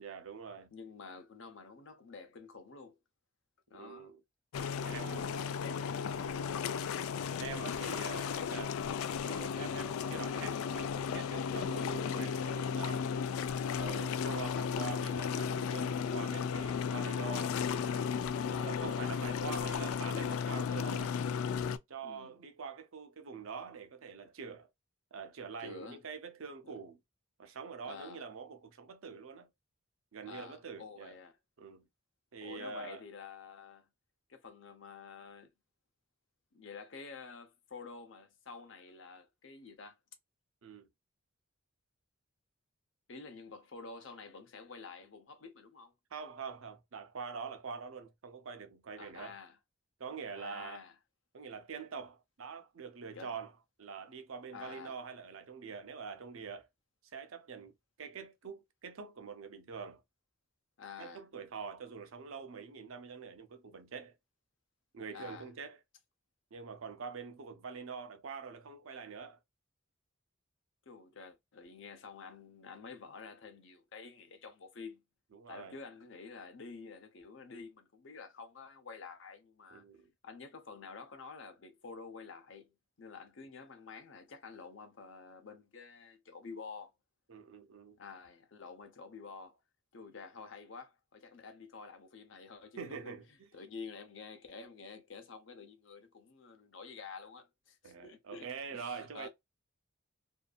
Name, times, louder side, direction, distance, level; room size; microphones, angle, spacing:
voice 1, 0.0-0.7 3.7-4.2 4.8-5.3 6.7-6.9 7.4-8.8 9.2-13.1 13.7-18.1 18.7-21.1 21.9-24.7 25.1-27.0 27.4-29.5 30.1-31.2 31.6-31.9 32.3-33.0 40.6-40.9 46.1-49.4 50.0-50.9 51.3-53.5 53.8-56.7 57.1-60.0 61.0-64.1 64.9-65.8 66.5-69.4 75.3-75.8 79.7-80.1 87.3-88.0 92.8-93.2 97.8-99.3, right 5 dB, 75° right, 0.6 m, -45 dB
voice 2, 0.7-3.0 3.7-4.1 4.7-6.4 13.8-14.2 18.4-19.2 22.0-22.4 25.6-26.0 26.6-26.7 27.8-28.2 30.3-31.4 32.4-33.9 34.3-35.5 36.5-39.9 43.1-45.9 49.0-49.6 50.3-50.9 53.1-53.3 54.5-54.9 60.8-61.2 65.1-65.5 70.9-75.0 75.5-79.8 80.2-82.7 83.0-86.9 88.0-89.6 89.9-93.2 93.5-99.3, left 4 dB, 60° left, 0.7 m, -49 dB
Boat on the Gulf of Finland, 4.5-21.8, left 7 dB, 85° left, 0.3 m, -35 dB
2.7 x 2.5 x 2.2 m
head